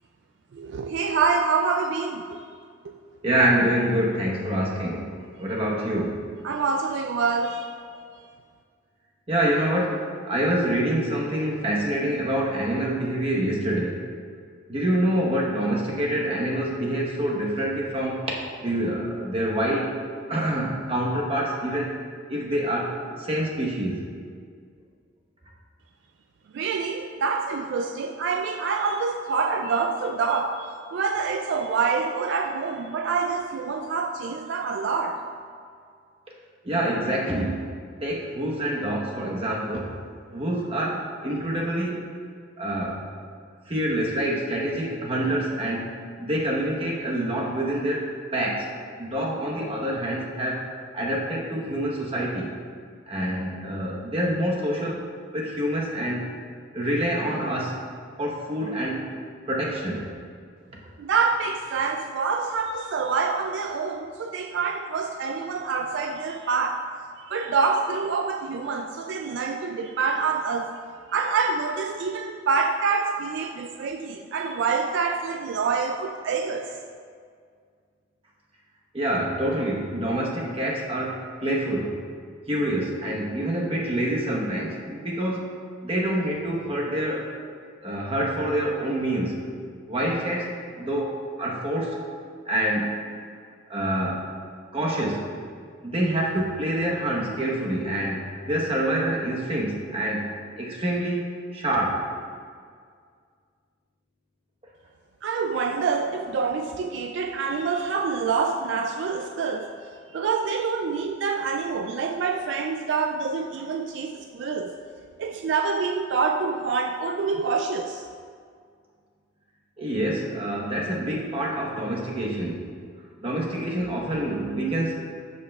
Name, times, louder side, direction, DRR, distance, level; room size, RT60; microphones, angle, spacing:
voice 1, 0.5-2.4 2.8-3.0 6.4-7.8 26.5-35.2 61.0-66.8 67.3-70.7 71.1-76.7 105.2-109.7 110.1-114.8 115.2-118.1, right 5 dB, 65° right, 5 dB, 0.3 m, -26 dB
voice 2, 3.2-5.1 5.4-6.2 9.3-14.0 14.7-18.3 18.6-19.9 20.3-22.0 22.3-24.0 36.6-37.7 38.0-39.9 40.3-42.0 42.6-43.0 43.7-45.9 46.2-48.1 48.3-48.7 49.0-50.7 50.9-52.5 53.1-55.0 55.3-56.3 56.7-57.8 58.2-59.1 59.5-60.1 78.9-81.9 82.5-85.5 85.8-87.3 87.8-89.4 89.9-90.5 90.8-92.0 92.5-92.9 93.7-94.2 94.7-95.2 95.8-100.2 100.6-101.3 101.5-102.1 119.8-122.6 123.2-125.0, right 1 dB, 30° right, -3 dB, 1.0 m, -26 dB
12.5 x 5.4 x 2.3 m, 2.1 s
head